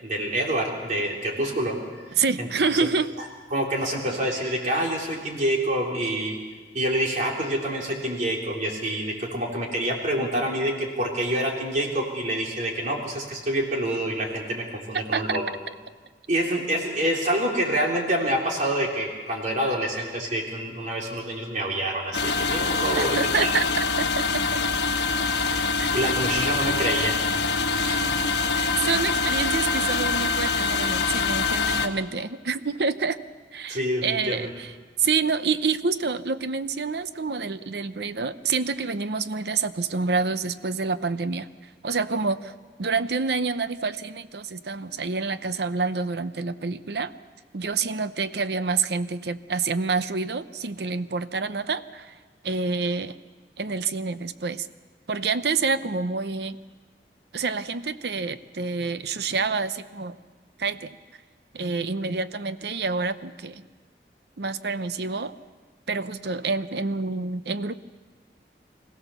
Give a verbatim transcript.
del Edward, de Crepúsculo. Sí. Entonces, como que nos empezó a decir de que, ah, yo soy Team Jacob, y, y yo le dije, ah, pues yo también soy Team Jacob, y así, de que como que me quería preguntar a mí de que por qué yo era Team Jacob, y le dije de que no, pues es que estoy bien peludo y la gente me confunde con un lobo. Y es, es, es algo que realmente me ha pasado de que cuando era adolescente, así de que un, una vez unos niños me aullaron, así de que sí, y la muchacha no me creía. Son experiencias que solo uno puede tener en el cine, genuinamente. Sí, eh, sí, no, y, y justo lo que mencionas como del, del ruido, siento que venimos muy desacostumbrados después de la pandemia. O sea, como durante un año nadie fue al cine y todos estábamos ahí en la casa hablando durante la película. Yo sí noté que había más gente que hacía más ruido sin que le importara nada eh, en el cine después. Porque antes era como muy... O sea, la gente te, te shusheaba así como, cállate, eh, inmediatamente, y ahora como que más permisivo, pero justo en, en, en grupo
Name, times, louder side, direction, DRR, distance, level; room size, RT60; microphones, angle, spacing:
voice 1, 0.0-2.1 2.4-2.5 3.5-6.4 6.7-15.4 16.3-23.5 25.3-27.1 27.4-27.6 33.7-34.5, right 1 dB, 45° right, -1 dB, 3.5 m, -27 dB
voice 2, 2.2-3.1 15.1-15.4 23.0-24.2 25.8-25.9 27.8-28.2 28.5-33.2 33.5-34.7 35.0-41.5 41.8-42.5 42.8-47.1 47.5-52.1 52.4-53.2 53.6-54.7 55.1-56.6 57.3-60.2 60.6-61.0 61.5-63.6 64.4-65.3 65.9-67.7, right 4 dB, 70° right, 13 dB, 0.7 m, -27 dB
sound 1, 22.1-31.9, left 4 dB, 75° left, 1.2 m, -24 dB
25.0 x 16.0 x 7.0 m, 1.4 s
head